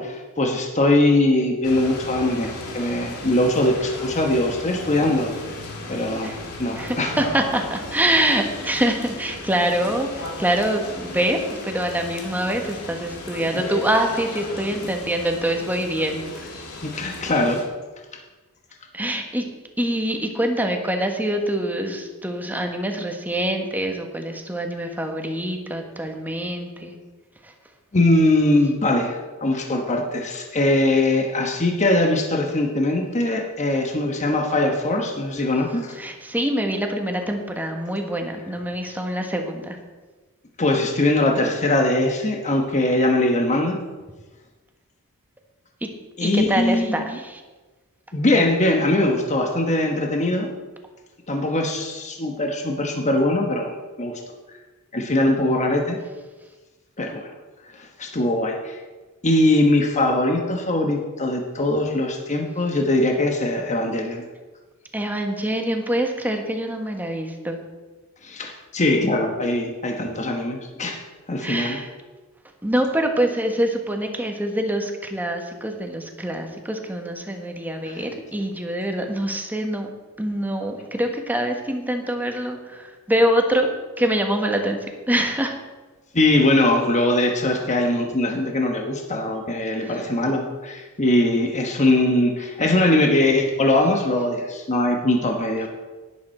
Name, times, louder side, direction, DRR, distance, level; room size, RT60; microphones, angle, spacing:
voice 1, 0.0-5.3 5.9-6.3 6.6-7.1 13.5-13.6 16.8-17.6 27.9-35.9 38.9-39.0 40.6-43.8 46.2-47.0 48.1-50.5 51.3-53.7 54.0-54.1 54.9-56.0 57.0-57.3 57.7-58.8 59.2-64.2 68.2-71.0 71.3-71.8 77.9-78.0 86.1-95.7, left 1 dB, 30° left, 2 dB, 1.1 m, -21 dB
sound 1, 1.6-17.6, left 2 dB, 70° left, 2.0 m, -35 dB
voice 2, 6.8-16.5 18.9-19.4 19.8-27.0 27.4-27.5 35.9-39.8 46.2-47.4 64.9-67.6 68.4-68.5 71.4-71.9 72.6-79.9 80.2-83.7 84.0-84.8 85.1-85.6 89.8-90.0, right 1 dB, 10° right, 3 dB, 1.3 m, -25 dB
11.0 x 10.5 x 4.4 m, 1.3 s
head